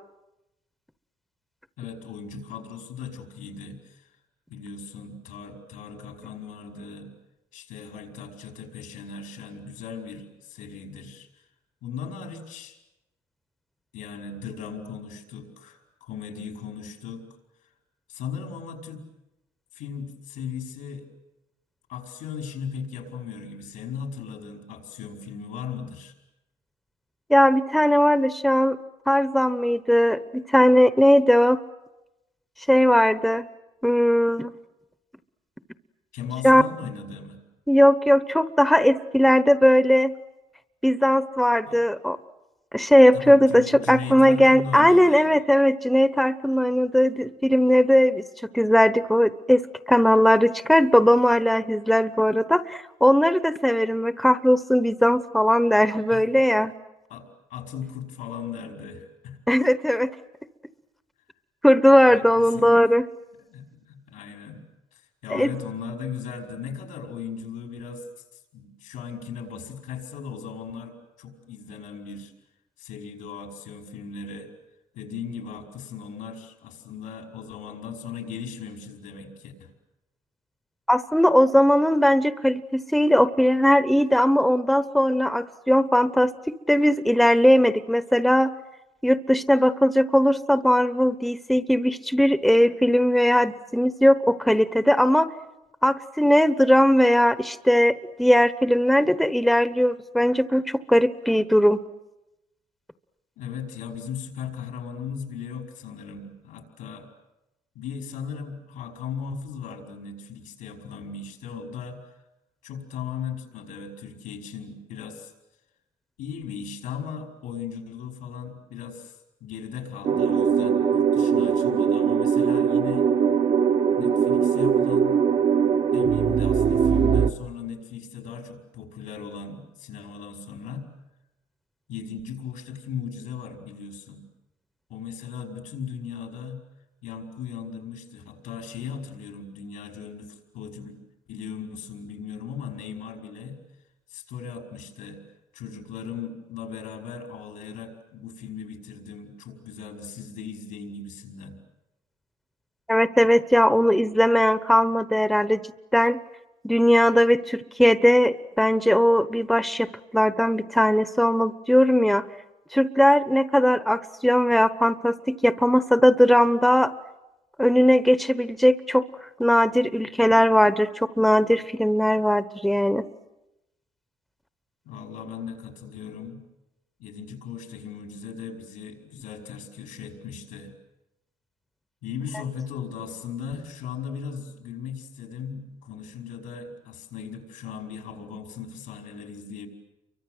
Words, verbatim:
Evet, oyuncu kadrosu da çok iyiydi. Biliyorsun Tar Tarık Akan vardı. İşte Halit Akçatepe, Şener Şen, güzel bir seridir. Bundan hariç yani dram konuştuk, komediyi konuştuk. Sanırım ama Türk film serisi aksiyon işini pek yapamıyor gibi. Senin hatırladığın aksiyon filmi var mıdır? Ya bir tane var da şu an Tarzan mıydı? Bir tane neydi o? Şey vardı. Hmm, Kemal şu an Sunal'ın oynadığı mı? yok yok çok daha eskilerde böyle Bizans vardı. O şey Tamam, yapıyordu da Cün- çok Cüneyt aklıma gel. Arkın'ın Aynen, oynadığı. evet evet, Cüneyt Arkın'ın oynadığı di- filmleri de biz çok izlerdik. O eski kanallarda çıkar. Babam hala izler bu arada. Onları da severim ve kahrolsun Bizans falan der böyle ya. A- Atıl Kurt falan derdi. Evet evet. Kurdu vardı onun, Haklısın. doğru. Aynen. Ya evet, Es- onlar da güzeldi. Ne kadar oyunculuğu biraz şu ankine basit kaçsa da o zamanlar çok izlenen bir seriydi o aksiyon filmleri. Dediğin gibi haklısın. Onlar aslında o zamandan sonra gelişmemişiz demek ki. Aslında o zamanın bence kalitesiyle o filmler iyiydi ama ondan sonra aksiyon fantastik de biz ilerleyemedik. Mesela yurt dışına bakılacak olursa Marvel, D C gibi hiçbir e, film veya dizimiz yok o kalitede ama aksine dram veya işte diğer filmlerde de ilerliyoruz. Bence bu çok garip bir durum. Evet ya, bizim süper kahramanımız bile yok sanırım. Hatta bir sanırım Hakan Muhafız vardı Netflix'te yapılan bir işte. O da çok tamamen tutmadı. Evet, Türkiye için biraz iyi bir işti ama oyunculuğu falan biraz geride kaldı. O yüzden yurt dışına açılmadı. Ama mesela yine Netflix'te yapılan demeyeyim de aslında filmden sonra Netflix'te daha çok popüler olan sinemadan sonra Yedinci Koğuştaki Mucize var, biliyorsun. O mesela bütün dünyada yankı uyandırmıştı. Hatta şeyi hatırlıyorum, dünyaca ünlü futbolcu, biliyor musun bilmiyorum ama Neymar bile story atmıştı. Çocuklarımla beraber ağlayarak bu filmi bitirdim. Çok güzeldi, siz de izleyin gibisinden. Evet evet, ya onu izlemeyen kalmadı herhalde cidden. Dünyada ve Türkiye'de bence o bir başyapıtlardan bir tanesi olmalı diyorum ya. Türkler ne kadar aksiyon veya fantastik yapamasa da dramda önüne geçebilecek çok nadir ülkeler vardır. Çok nadir filmler vardır yani. Vallahi ben de katılıyorum. Yedinci Koğuştaki Mucize de bizi güzel ters köşe etmişti. İyi bir sohbet oldu aslında. Şu anda biraz gülmek istedim. Konuşunca da aslında gidip şu an bir Hababam Sınıfı sahneleri izleyebilirim.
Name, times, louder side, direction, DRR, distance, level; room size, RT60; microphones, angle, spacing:
voice 1, 1.8-4.0 4.5-7.1 7.5-11.3 11.8-12.8 13.9-17.2 18.1-19.1 19.7-21.1 21.9-26.1 36.1-37.4 41.7-41.8 43.1-45.3 56.1-56.2 57.1-59.4 62.1-62.7 63.5-64.6 65.2-68.0 68.5-72.3 72.8-74.5 74.9-79.7 103.4-107.1 107.8-112.0 112.6-115.3 116.2-119.1 119.4-123.1 124.0-125.2 125.7-130.8 131.9-134.3 134.9-136.6 137.0-141.0 141.3-143.6 144.1-145.2 145.5-151.6 174.9-176.4 177.0-180.7 182.0-189.7, left 6 dB, 85° left, 3 dB, 5.4 m, -37 dB
voice 2, 27.3-28.8 29.1-31.6 32.7-33.4 33.8-34.5 36.4-36.6 37.7-40.1 40.8-42.2 42.7-49.6 49.9-56.7 59.5-60.1 61.6-63.0 65.3-65.5 80.9-86.3 86.7-88.5 89.0-95.3 95.8-101.8 152.9-155.6 155.9-156.2 156.6-162.2 162.7-166.9 167.6-169.0 169.4-173.0, equal, ahead, 13 dB, 1.0 m, -19 dB
sound 1, 120.0-127.3, right 7 dB, 55° right, 1.3 m, -21 dB
29.5 x 24.0 x 7.9 m, 0.95 s
cardioid pair, 85°, 13 cm